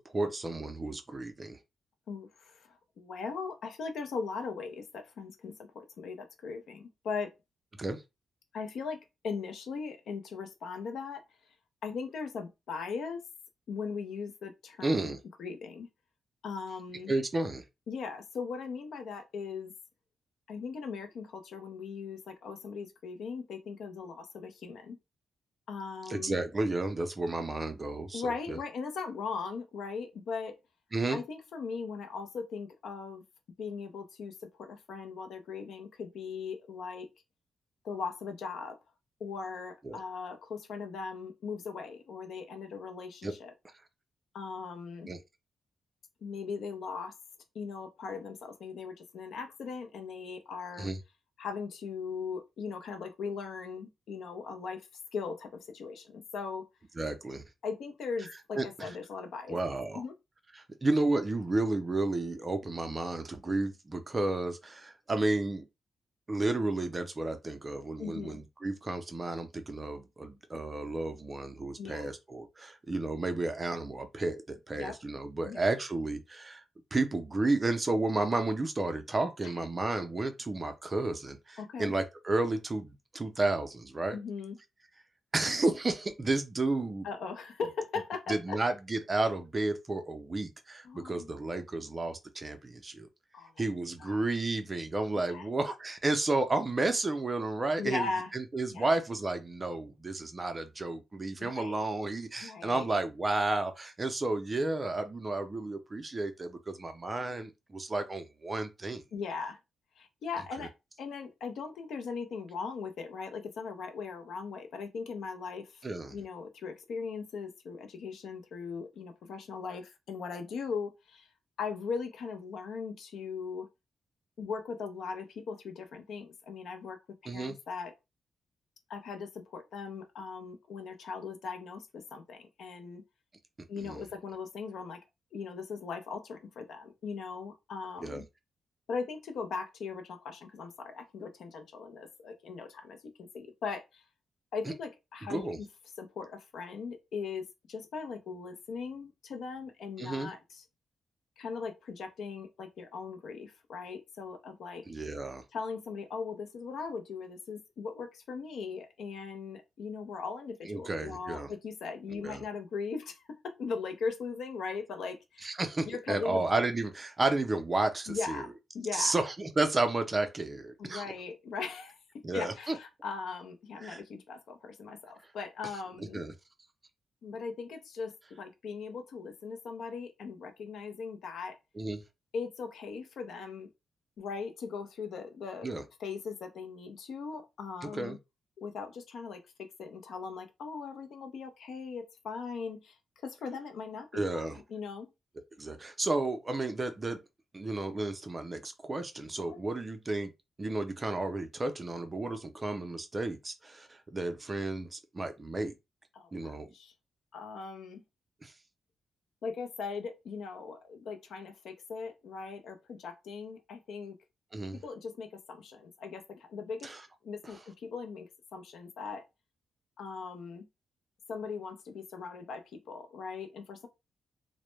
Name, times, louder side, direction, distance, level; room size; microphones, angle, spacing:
voice 1, 0.0-1.6 7.8-8.0 14.8-15.2 17.1-17.6 26.1-28.6 30.9-31.2 39.8-40.0 43.2-43.4 45.0-45.2 50.8-51.0 57.0-57.4 58.6-58.9 59.5-60.0 60.6-65.7 66.3-76.6 76.9-84.2 85.3-87.1 88.3-93.1 93.6-109.0 110.6-110.7 115.8-116.2 127.3-127.6 133.8-134.1 138.0-138.2 145.2-145.6 150.0-150.3 154.9-155.4 160.7-161.5 162.1-162.4 165.4-168.4 168.9-171.1 172.2-172.8 173.8-174.0 176.0-176.3 181.8-182.0 185.6-185.8 187.9-188.2 194.1-194.6 195.4-197.2 197.5-200.3 200.6-205.7 206.3-206.7 208.4-208.5 214.5-214.8 216.8-217.0, right 2 dB, 25° right, 0.4 m, -32 dB
voice 2, 2.1-7.3 8.5-11.2 11.8-13.2 13.7-15.9 16.4-17.1 17.9-19.7 20.5-25.0 25.7-26.4 28.1-30.5 31.1-33.2 33.6-37.1 37.8-38.8 39.2-43.5 44.3-45.1 46.2-47.1 47.5-50.9 51.4-54.9 55.1-56.7 57.6-59.6 59.9-60.1 68.0-68.4 71.8-72.1 74.7-75.0 75.4-75.6 79.4-79.7 81.6-81.9 84.1-84.6 87.0-88.6 90.8-91.3 93.3-93.6 94.0-94.2 95.3-95.5 97.8-98.3 98.7-98.9 101.4-101.8 102.4-102.9 109.1-109.6 110.0-110.7 111.0-115.9 116.1-121.3 121.6-123.7 124.4-127.9 128.9-133.0 133.7-135.0 135.3-138.2 138.9-144.0 144.5-145.7 146.0-150.6 151.4-154.8 155.5-165.6 165.8-166.5 168.1-168.5 168.7-169.2 170.8-176.2 177.2-181.6 182.3-183.7 184.2-185.7 186.0-188.2 188.6-193.0 193.2-195.1 199.5-199.6 206.1-206.9 207.3-208.0 209.4-214.2 214.7-216.9 217.2-219.2 220.0-220.7 221.3-223.9, left 5 dB, 80° left, 0.4 m, -39 dB
2.1 x 2.0 x 3.0 m
wide cardioid pair, 135°, 0 cm